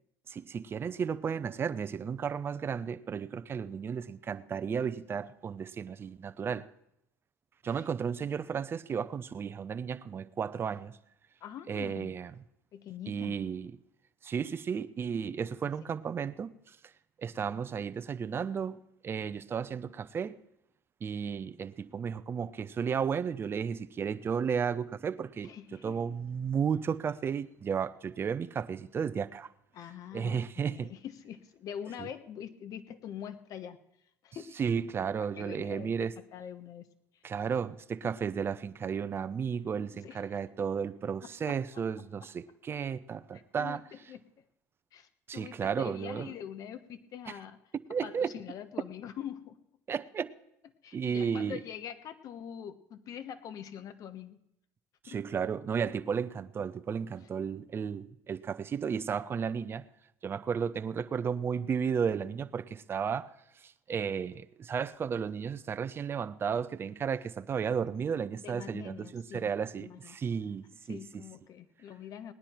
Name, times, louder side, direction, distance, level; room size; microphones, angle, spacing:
voice 1, 0.3-6.7 7.6-11.0 11.7-12.3 13.1-13.8 14.2-16.5 17.2-20.4 21.0-25.5 25.8-29.5 30.1-30.9 32.0-32.1 34.6-36.1 37.2-43.8 45.3-46.3 47.9-48.3 49.9-50.3 50.9-51.6 55.0-59.8 60.2-63.3 63.6-71.2, right 7 dB, 30° right, 0.7 m, -33 dB
voice 2, 11.4-12.1 12.7-13.4 15.4-15.9 25.4-26.1 29.7-33.8 34.2-34.6 35.2-36.9 37.1-37.2 39.9-40.2 41.2-41.8 43.3-44.4 44.9-47.6 48.0-49.6 50.8-54.4 55.1-55.4 68.4-69.5 69.8-70.2 70.9-72.3, left 9 dB, 50° left, 1.2 m, -44 dB
19.5 x 9.8 x 4.5 m
supercardioid pair, 95°, 7 cm